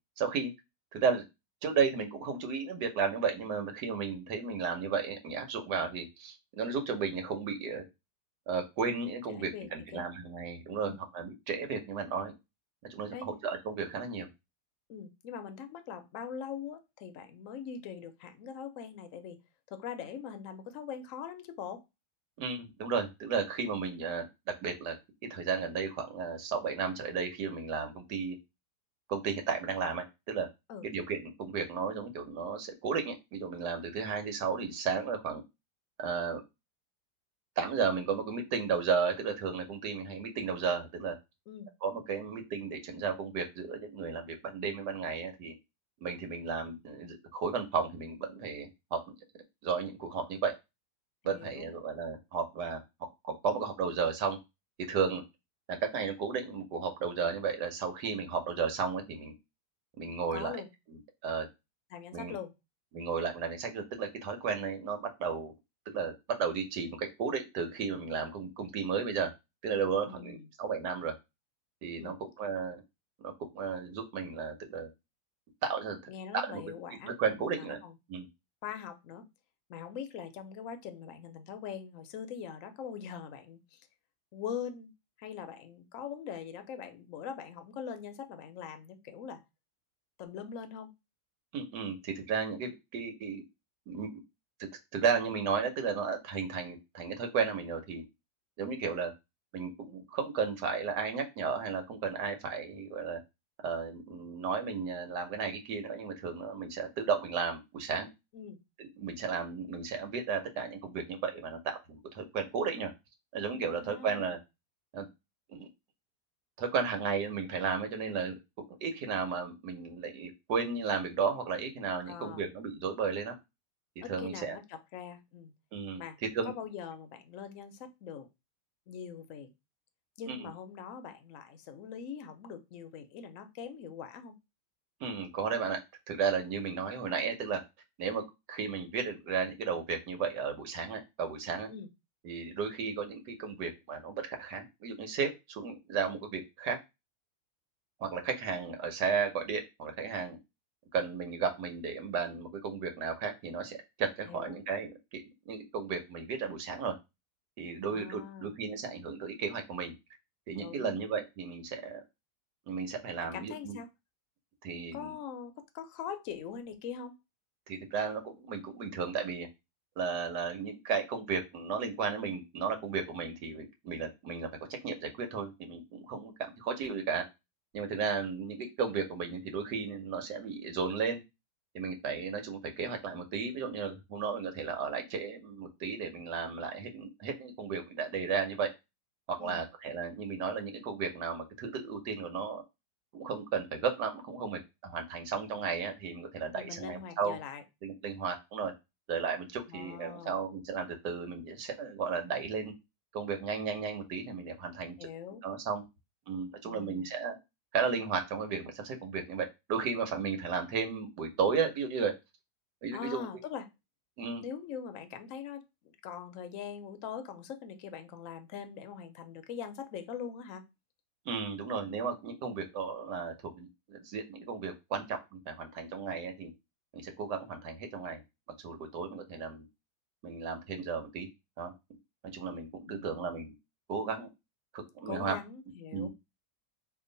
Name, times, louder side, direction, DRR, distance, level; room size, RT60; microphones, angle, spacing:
voice 1, 0.2-0.5 0.9-1.2 1.6-7.8 8.5-12.3 12.9-14.3 22.4-24.3 24.6-24.9 25.3-28.4 29.1-30.5 30.8-35.4 36.0-36.4 37.6-41.2 41.8-45.5 46.0-49.0 49.6-50.5 51.2-52.8 53.2-54.4 54.9-55.2 55.7-59.3 60.0-60.5 60.9-61.5 62.1-62.4 62.9-65.5 65.9-69.3 69.6-71.1 71.8-72.8 73.2-74.9 75.6-76.0 76.3-76.6 77.0-77.8 78.1-78.3 91.5-93.4 93.9-94.2 94.6-98.0 98.6-99.1 99.5-103.2 103.6-108.1 109.0-112.9 113.3-114.4 114.9-115.1 115.5-115.7 116.6-118.4 118.8-123.4 124.1-124.6 125.7-126.5 130.3-130.5 135.0-135.8 136.1-137.6 138.0-138.2 138.5-141.7 142.2-146.8 148.0-150.4 150.9-156.9 157.6-159.9 160.5-162.0 162.7-163.8 164.6-165.1 167.7-169.5 170.0-177.2 177.7-181.2 181.7-188.7 189.3-192.6 193.1-197.4 197.8-198.7 199.1-202.7 203.1-204.9 205.4-205.8 206.3-207.4 207.7-212.1 212.8-213.3 214.2-214.4 221.3-226.5 226.9-228.2 228.6-229.7 230.2-231.3 231.6-231.7 232.2-233.5 233.9-234.3 234.7-235.4 235.9-236.1, right 5 dB, 90° right, 6 dB, 1.4 m, -34 dB
voice 2, 9.3-10.0 10.8-11.0 13.1-13.3 14.9-19.4 19.7-21.8 30.7-30.9 41.5-41.7 51.2-51.7 60.3-60.7 61.9-62.5 70.0-70.5 72.0-72.2 76.1-78.0 78.6-79.2 79.7-83.9 84.3-84.9 85.2-89.4 90.2-90.9 108.3-108.6 113.8-114.4 122.1-122.5 124.0-125.5 126.0-126.2 126.4-128.3 128.9-129.5 130.2-134.4 141.7-141.9 154.2-154.5 157.8-158.5 160.6-161.0 163.2-163.9 164.9-167.1 189.4-189.6 196.5-197.6 199.7-200.4 205.0-205.4 206.6-207.1 212.9-213.7 214.4-215.6 216.0-220.6 232.9-233.3 235.1-236.1, left 7 dB, 65° left, 8 dB, 0.9 m, -42 dB
2.9 x 2.5 x 3.8 m, 0.23 s
omnidirectional pair, 1.8 m